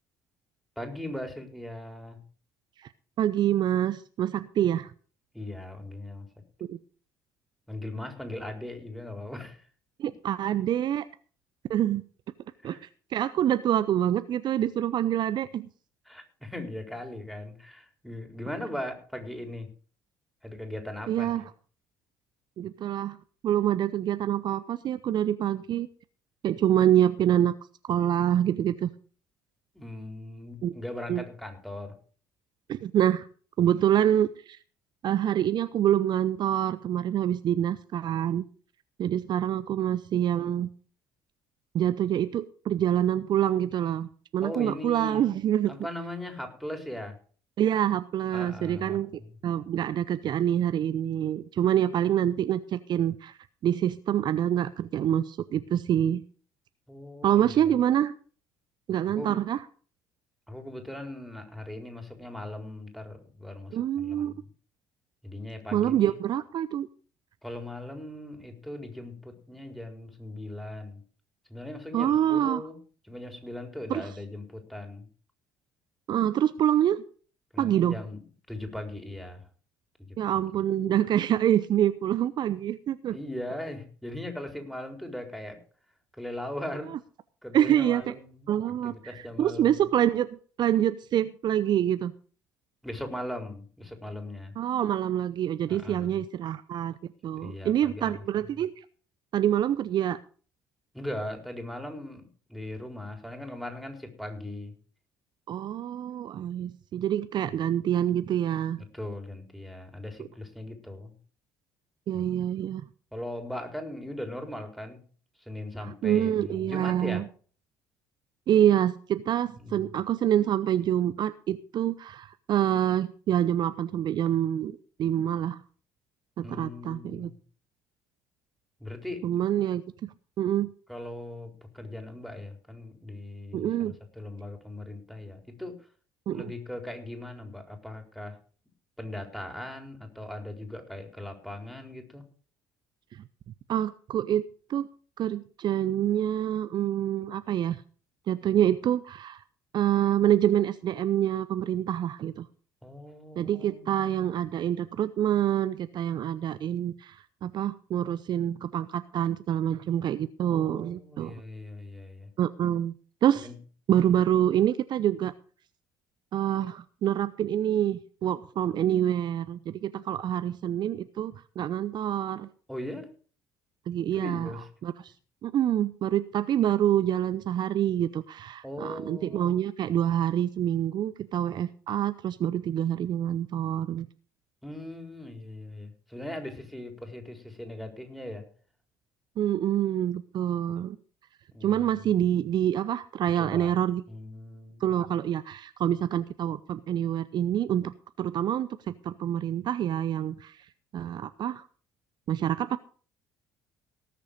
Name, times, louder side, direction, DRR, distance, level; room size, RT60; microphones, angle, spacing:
voice 1, 0.8-2.2 5.3-6.3 7.7-9.7 12.6-12.9 16.0-19.7 20.4-21.3 29.7-32.0 44.4-45.3 45.7-47.2 48.3-49.4 56.9-57.7 59.1-59.3 60.5-64.5 65.2-66.2 67.4-71.0 71.5-72.8 73.1-75.1 77.5-79.5 80.0-80.4 82.5-82.6 83.1-85.6 86.1-87.0 87.4-89.8 92.8-94.6 95.7-96.2 97.3-98.5 100.9-104.7 108.8-111.1 112.1-112.3 113.1-115.0 115.4-117.3 119.6-120.0 126.4-127.4 128.8-129.3 130.9-135.9 136.3-138.4 139.0-142.3 152.8-153.9 160.5-162.3 163.3-163.5 164.0-164.2 172.7-173.1 174.1-174.7 178.6-179.5 184.6-188.5 190.4-190.5 191.5-191.9 193.3-193.7 194.1-194.9, left 1 dB, ahead, 3 dB, 4.3 m, -39 dB
voice 2, 3.2-4.9 6.7-6.8 10.0-11.1 11.7-12.0 12.6-12.8 13.1-15.7 21.1-21.4 22.6-23.2 23.4-25.9 26.4-27.5 27.9-28.9 30.6-30.7 31.1-31.2 32.7-33.3 33.6-34.6 35.0-38.4 39.0-40.7 41.7-45.7 47.6-49.1 49.4-53.4 53.6-56.2 57.2-58.1 58.9-59.6 63.7-64.3 65.7-66.9 71.9-72.6 73.9-74.1 76.1-77.0 77.6-78.0 80.2-83.2 87.5-88.1 88.5-88.9 89.4-92.1 94.6-97.0 97.2-98.8 99.3-100.2 105.5-108.8 112.1-112.8 116.0-117.2 118.5-125.6 126.4-127.3 129.2-130.7 133.5-134.0 136.3-136.5 143.1-143.2 143.7-144.9 145.2-147.8 148.3-149.4 149.7-152.5 153.4-161.3 162.4-162.9 163.2-163.5 163.9-165.3 166.3-172.5 173.9-174.5 174.8-175.1 175.4-184.1 189.4-191.0 191.6-194.0 194.8-197.9 198.2-200.7 200.9-201.6 202.3-202.8, right 11 dB, 50° right, 13 dB, 0.7 m, -26 dB
18.5 x 6.8 x 5.2 m, 0.42 s
hypercardioid pair, 55°, 9 cm